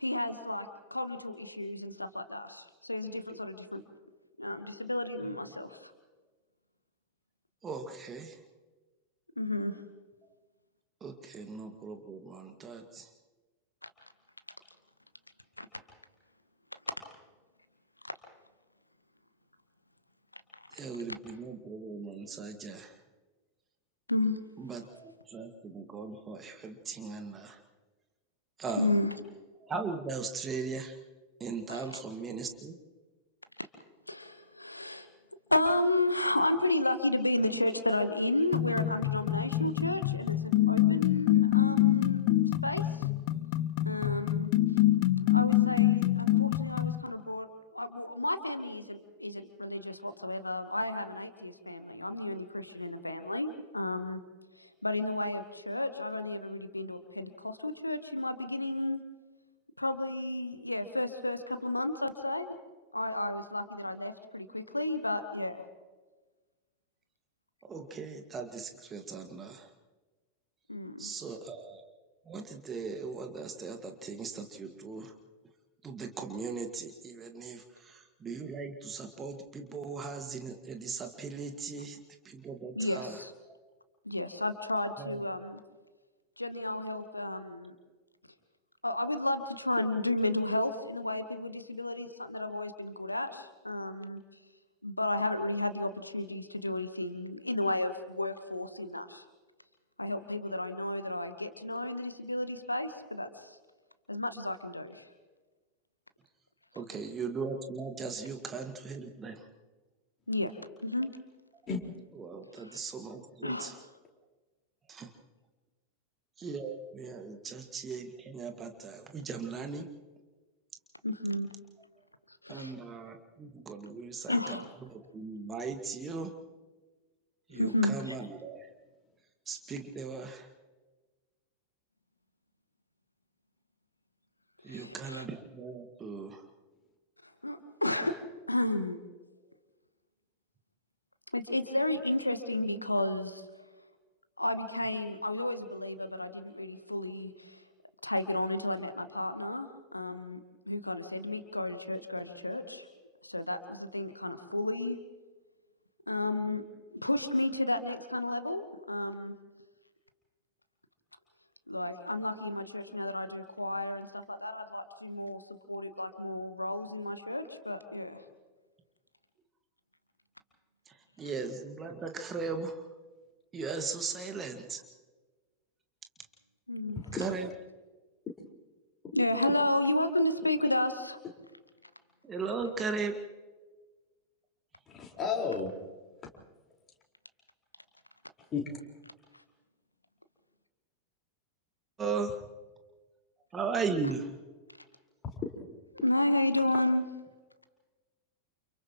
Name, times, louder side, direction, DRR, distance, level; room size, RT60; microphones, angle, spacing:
voice 1, 0.0-3.8 4.4-5.9 9.4-9.7 15.6-15.7 24.1-24.4 28.8-29.1 31.7-31.8 33.6-33.7 34.1-35.1 35.5-42.2 42.6-43.1 43.8-44.5 45.2-47.5 47.7-54.2 54.6-59.0 59.8-62.6 62.9-65.6 70.7-71.1 82.7-83.3 84.1-85.6 86.4-87.7 88.8-94.2 94.8-99.2 100.0-103.6 104.1-105.0 110.3-110.5 110.8-111.1 112.6-112.8 113.4-113.7 121.0-121.5 122.4-122.7 124.3-124.7 127.5-128.0 134.7-135.2 137.4-138.1 138.5-139.0 141.3-143.4 144.4-147.6 148.0-150.4 150.7-152.8 153.2-155.0 156.1-156.7 157.0-159.3 161.7-165.4 165.7-168.2 176.7-177.0 179.1-181.2 196.0-197.0, left 1 dB, 85° left, 11 dB, 1.1 m, -32 dB
voice 2, 7.6-8.4 11.0-13.1 20.7-22.9 24.6-27.6 28.6-28.9 29.6-31.0 31.4-32.7 67.6-69.7 71.0-71.8 72.2-75.1 75.8-83.2 83.4-83.5 85.0-85.4 106.7-109.4 112.1-113.8 114.9-115.1 116.4-119.9 122.5-124.6 124.9-126.3 127.5-128.7 129.5-130.5 134.6-136.4 170.9-172.8 173.5-174.8 177.1-177.5 182.2-183.1 192.0-192.4 193.5-194.3, right 4 dB, 20° right, 5 dB, 1.8 m, -38 dB
sound 1, 38.5-47.0, left 14 dB, 45° left, 0.7 m, -26 dB
voice 3, 184.9-185.7 188.5-188.6, left 6 dB, 25° left, 0 dB, 4.6 m, -32 dB
29.5 x 29.0 x 3.1 m, 1.3 s
figure-of-eight pair, 90°, 0 cm